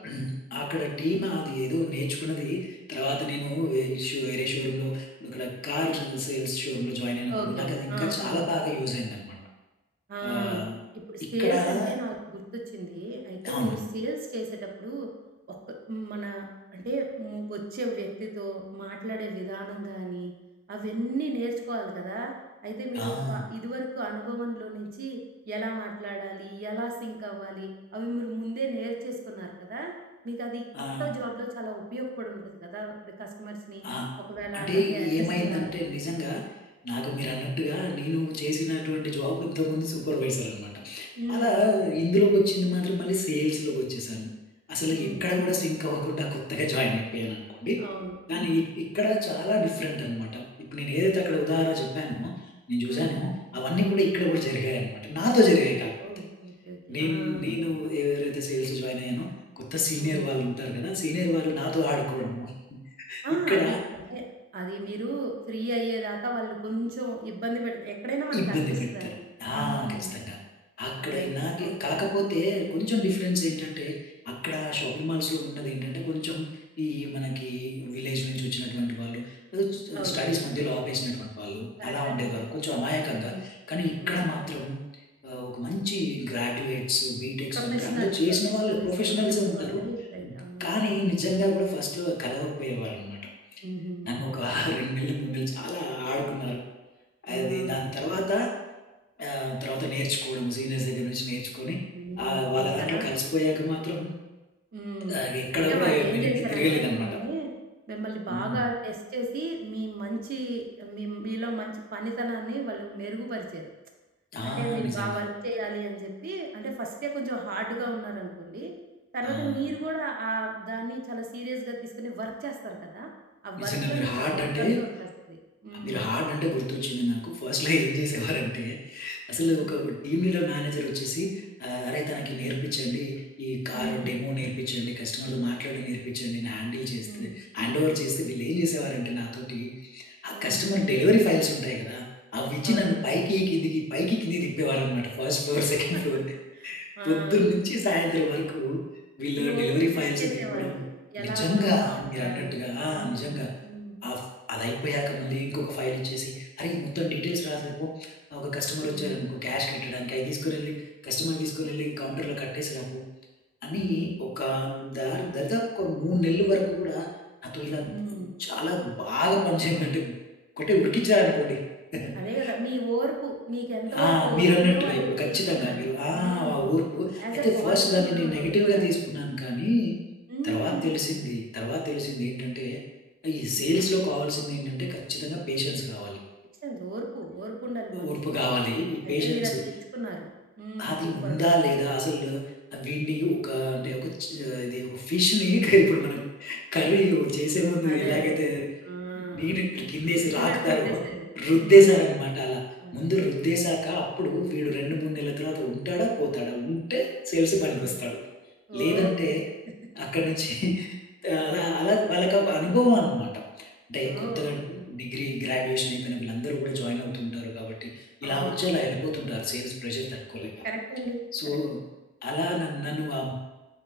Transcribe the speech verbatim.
అక్కడ టీ నాది ఏదో నేర్చుకున్నది తర్వాత నేను వే షో వేరే షోరూమ్‌లో ఇక్కడ కార్ సేల్స్ షోరూమ్‌లో జాయిన్ అయినప్పుడు ఓకే. నాకది ఇంకా ఆ! చాలా బాగా యూజ్ అయిందనమాట. ఆ! ఆహ్, ఇప్పుడు ఇక్కడ సేల్స్ అంటే నాకు గుర్తొచ్చింది. అయితే అవును. మీరు సేల్స్ చేసేటప్పుడు ఒక్క మన అంటే హ్మ్, వచ్చే వ్యక్తితో మాట్లాడే విధానం గానీ, అవన్నీ నేర్చుకోవాలి కదా! అయితే ఆ! మీరు ప ఇదివరకు అనుభవంలో నుంచి ఎలా మాట్లాడాలి? ఎలా సింక్ అవ్వాలి? అవి మీరు ముందే నేర్చేసుకున్నారు కదా! మీకది ఆ! కొత్త జాబ్‌లో చాలా ఉపయోగపడి ఉంటది కదా! ఇప్పుడు కస్టమర్స్‌ని ఆ! ఒకవేళ అంటే అంటే అడ్జస్ట్ ఏమైందంటే జేయాలంటే. నిజంగా నాకు మీరన్నట్టుగా నేను చేసినటువంటి జాబ్ ఇంతకుముందు సూపర్వైజర్ అనమాట. అలా హ్మ్. ఇందులోకొచ్చింది మాత్రం మళ్ళీ సేల్స్‌లోకొచ్చేసాను. అసలు హ్మ్. ఎక్కడ కూడా సింక్ అవ్వకుండా కొత్తగా జాయిన్ అయిపోయాననుకోండి. అవును. కానీ ఇ- ఇక్కడ చాలా డిఫరెంట్ అనమాట. ఇప్పుడు నేను ఏదైతే అక్కడ ఉదాహరణ చెప్పానో, నేను చూసానో అవన్నీ కూడా ఇక్కడ కూడా జరిగాయన్నమాట. నాతో జరిగాయి కాకపోతే. ఓహ్! ఓకే. ఓకే. ఆ! నేను నేను ఎవరైతే సేల్స్ జాయిన్ అయ్యానో కొత్త సీనియర్ హ్మ్. వాళ్ళు ఉంటారు కదా! సీనియర్ వాళ్ళు నాతో ఆడుకోవడము. ఆ! ఇక్కడ అది అంటే అది మీరు ఫ్రీ అయ్యేదాకా వాళ్ళు కొంచెం ఇబ్బంది పెడత ఎక్కడైనా ఇబ్బంది పెడతారు. మనకనిపిస్తదది. ఆ! హ్మ్. ఖచ్చితంగా. అక్కడ అదే. నాకి అవును. కాకపోతే కొంచెం డిఫరెన్స్ ఏంటంటే, అక్కడ షాపింగ్ మాల్స్‌లో ఉన్నదేంటంటే, కొంచెం ఈ మనకి విలేజ్ నుంచి వచ్చినటువంటి వాళ్ళు, ఆహ్, ఓకే. స్టడీస్ మధ్యలో ఆపేసినటువంటి వాళ్ళు అలా కరెక్ట్. అదే. ఉండేవారు. కొంచెం అమాయకంగా. హ్మ్. కానీ ఇక్కడ హ్మ్. మాత్రం ఆహ్, ఒక మంచి గ్రాడ్యుయేట్స్, బీటెక్స్ అంటే అందరూ ప్రొఫెషనల్, చేసిన వాళ్ళు ప్రొఫెషనల్స్ ప్రొఫెషనల్సే ఉంటారు. నేర్చుకొని రైట్. అవును. కానీ నిజంగా కూడా ఫస్ట్‌లో కలవకపోయేవారనమాట. హుహు. నన్ను ఒక రెండు నెలలు, మూడు నెలలు చాలా ఆడుకున్నారు. ఆ! అది దాని తర్వాత ఆహ్, తర్వాత నేర్చుకోవడం సీనియర్స్ దగ్గర నుంచి నేర్చుకొని హ్మ్. ఆహ్, వాళ్ళ దాంట్లో చూసారా? కలిసిపోయాక మాత్రం హ్మ్. ఆహ్, ఎక్కడ అంటే కూడా వాళ్ళేం వెనక్కి జేశారంటే తిరగలేదనమాట. మిమ్మల్ని, మిమ్మల్ని బాగా హ్మ్. టెస్ట్ చేసి మీ మంచి మీ మీలో మంచి పనితనాన్ని వాళ్ళు మెరుగుపరిచారు. ఆ! అంటే మీరు బా నిజంగా. వర్క్ చేయాలి అని చెప్పి అంటే ఫస్టే కొంచెం హార్డ్‌గా ఉన్నారనుకోండి. ఆ! తర్వాత మీరు గూడా ఆహ్, దాన్ని చాలా సీరియస్‌గా తీసుకొని వర్క్ చేస్తారు కదా! ఆ నిజంగా వర్క్‌లో మీరు మీకు హార్డ్ అంటే అవగాహన వచ్చేస్తది. మీరు హ్మ్. హార్డ్ అంటే గుర్తొచ్చింది నాకు. ఫస్ట్‌లో ఏం చేసేవారంటే, అసలు హ్మ్. ఒక టీమ్ లీడర్, మేనేజర్ వచ్చేసి ఆహ్, "అరే! తనకి నేర్పించండి. ఈ కార్ హ్మ్. డెమో నేర్పించండి. కస్టమర్‌తో మాట్లాడడం నేర్పించండి. నేను హ్యాండిల్ చేస్తే హ్మ్. హ్యాండ్ ఓవర్ చేస్తే" వీళ్ళేం చేసేవారంటే నాతోటి, ఆ హ్మ్. కస్టమర్ డెలివరీ ఫైల్స్ ఉంటాయి కదా! అవిచ్చి నన్ను అవును. పైకి, కిందికి, పైకి, కిందికి తిప్పేవారనమాట. First floor, second floor. ఆ! పొద్దున్నుంచి సాయంత్రం వరకు వీళ్ళు మిమ్మల్ని డెలివరీ టెస్ట్ ఫైల్స్ తిప్పడం. చేసేవాళ్ళు. ఎలా నిజంగా ఎలా ఉంటారు? మీరన్నట్టుగా ఆ! హ్మ్. నిజంగా. హ్మ్. ఆఫ్ అదయిపోయాక మళ్ళీ ఇంకొక ఫైల్ ఇచ్చేసి, "అరే! ఇది మొత్తం డీటెయిల్స్ రాసిరా పో. ఒక కస్టమర్ హ్మ్. వచ్చారనుకో క్యాష్ కట్టడానికి అయి తీసుకొనెళ్ళి కస్టమర్ తీసుకొనెళ్ళి కౌంటర్‌లో కట్టేసిరా పో" అని హ్మ్. ఒక దారి దరిదాపు ఒక మూడు నెలల వరకు కూడా నాతో ఇలా హ్మ్. చాలా బాగా పనిచేయమంటే ఒకటే ఉరికిచ్చారనుకోండి. అదే గదా! మీ ఓర్పు మీకెంత ఆ! వరకు ఓర్పుందో మీరన్నట్టుగా అది ఇప్పుడు ఖచ్చితంగా చూపిస్తున్నారు. మీరు ఆ! ఆ హ్మ్. ఓర్పు యాస్ ఎ అయితే ఫస్ట్ క్వాలిటీ దాన్ని నేను మనం నెగెటివ్‌గా చూడాలి. తీసుకున్నాను కానీ, తర్వాత హ్మ్. తెలిసింది. తర్వాత తెలిసింది ఏంటంటే, ఈ సేల్స్‌లో కావాల్సిందేంటంటే ఖచ్చితంగా పేషెన్స్ కావాలి. పేషెన్స్ ఓర్పు, ఓర్పుండాలి ఓర్పు మనిషికి. కావాలి. ఈ అయితే పేషెన్స్ మీరది తెచ్చుకున్నారు. హ్మ్. అది సూపర్. ఉందా? లేదా? అసలు వీడిని ఒక అంటే ఒక చ్ ఇది ఒక ఫిష్‌ని ఇప్పుడు మనం కర్రీ చేసే ముందు అదే. అదే. ఎలాగైతే ఆ! నీళ్ళు ఇప్పుడు కిందేసి రుద్దినట్టు రాకుతారో రుద్దేశారు. హ్మ్. రుద్దేశారనమాట అలా. అదే. ముందు రుద్దేశాక అప్పుడు వీడు రెండు, మూడు నెలల తర్వాత ఉంటాడా? పోతాడా? ఉంటే సేల్స్ హ్మ్. పనికొస్తాడు. లేదంటే ఓకే. అక్కడి నుంచి అలా అలా వాళ్ళకొక అనుభవం అన్నమాట. అంటే ఓహ్! కొత్తగా డిగ్రీ గ్రాడ్యుయేషన్ అయిపోయిన వీళ్ళందరూ కూడా జాయిన్ అవుతుంటారు కాబట్టి, ఇలా అవును. వచ్చి అలా వెళ్ళిపోతుంటారు సేల్స్ ప్రెషర్ తట్టుకోలేక. కరెక్ట్ అండి. So, correct. అలా నన్ నన్ను ఆహ్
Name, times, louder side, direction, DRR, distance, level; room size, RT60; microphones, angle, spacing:
voice 1, 0.0-9.4 10.2-10.7 11.4-11.9 13.4-13.8 23.0-23.4 30.7-31.1 33.8-34.1 34.5-36.4 36.8-44.3 44.7-47.8 48.3-50.4 50.7-52.4 52.7-55.9 56.9-62.8 63.1-63.8 68.3-69.1 69.4-70.4 70.8-76.5 76.8-83.3 83.7-84.9 85.2-89.8 90.2-90.3 90.6-93.2 94.1-96.6 97.2-98.5 99.2-101.8 102.2-104.1 105.1-107.1 108.3-108.6 114.3-115.2 119.2-119.6 123.6-124.8 125.8-142.0 142.3-146.2 146.6-148.8 149.2-150.8 151.2-153.5 154.0-154.2 154.5-163.0 163.6-167.1 167.4-170.1 170.6-171.6 171.9-172.2 172.4-172.5 173.9-180.0 180.4-182.8 183.2-186.2 187.9-189.6 190.8-198.6 199.2-201.0 201.4-202.6 202.9-208.2 208.7-209.4 210.0-213.3 213.6-220.5 221.3-221.8 222.2-223.3, left 1 dB, 50° left, 0 dB, 0.5 m, -27 dB
voice 2, 7.3-8.5 10.1-10.7 11.1-15.1 15.5-15.6 15.9-16.5 16.7-20.3 20.7-22.3 22.6-25.2 25.5-29.9 30.2-30.6 31.0-33.9 34.3-36.0 41.1-41.6 44.9-45.3 47.8-48.6 52.9-53.1 56.0-57.5 59.9-60.3 63.2-64.2 64.5-69.2 69.5-70.1 71.0-71.3 71.6-72.2 79.9-80.2 81.8-82.3 83.0-83.4 84.0-84.2 87.5-90.7 93.6-94.1 97.3-97.9 101.9-103.1 104.7-107.5 107.9-113.7 114.4-118.7 119.1-123.1 123.4-126.1 129.4-129.7 133.7-134.1 137.0-137.3 140.3-140.6 142.6-142.9 146.6-147.5 149.4-149.7 149.9-150.9 151.1-154.0 158.7-159.3 163.7-164.2 167.8-168.3 172.1-175.9 176.2-176.7 177.2-178.9 180.3-181.1 183.5-183.8 186.6-188.4 189.0-190.3 190.6-191.5 197.8-199.6 200.1-201.3 201.5-201.9 202.8-203.3 207.8-208.0 208.7-209.4 211.4-211.7 214.0-214.5 218.2-218.8 220.6-221.2 221.4-221.6, right 2 dB, 50° right, 2 dB, 0.4 m, -34 dB
3.2 x 3.1 x 2.3 m, 1.1 s
head